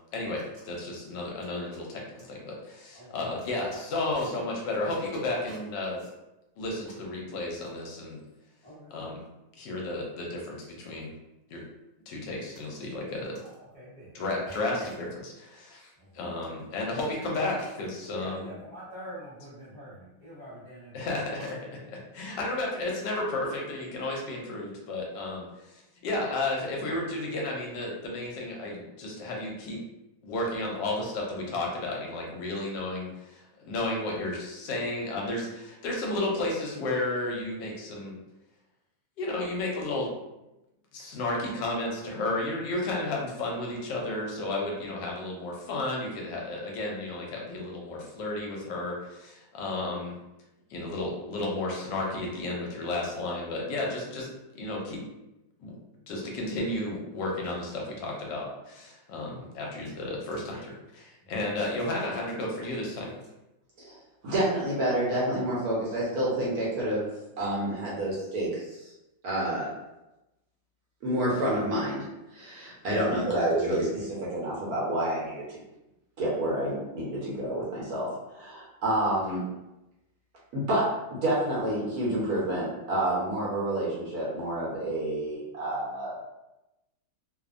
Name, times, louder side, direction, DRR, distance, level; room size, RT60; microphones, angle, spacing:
voice 1, 0.1-6.0 6.6-8.2 8.9-9.2 9.6-11.1 11.5-11.6 12.1-13.4 14.1-18.6 20.9-29.8 30.2-38.2 39.2-40.1 40.9-50.2 50.7-54.3 54.5-55.0 55.6-55.7 56.1-63.1 72.9-73.3, left 2 dB, 80° left, -1 dB, 1.2 m, -33 dB
voice 2, 8.6-8.9 13.4-14.1 14.5-14.9 16.0-16.1 18.1-21.1 61.2-61.7, equal, 60° left, -13 dB, 0.3 m, -46 dB
voice 3, 64.2-67.1 67.4-68.9 69.2-69.7 71.0-72.1 72.3-75.6 76.2-78.1 78.3-79.4 80.5-80.8 81.2-86.1, right 1 dB, 60° right, -6 dB, 1.1 m, -28 dB
3.0 x 2.0 x 2.4 m, 0.95 s
omnidirectional pair, 2.0 m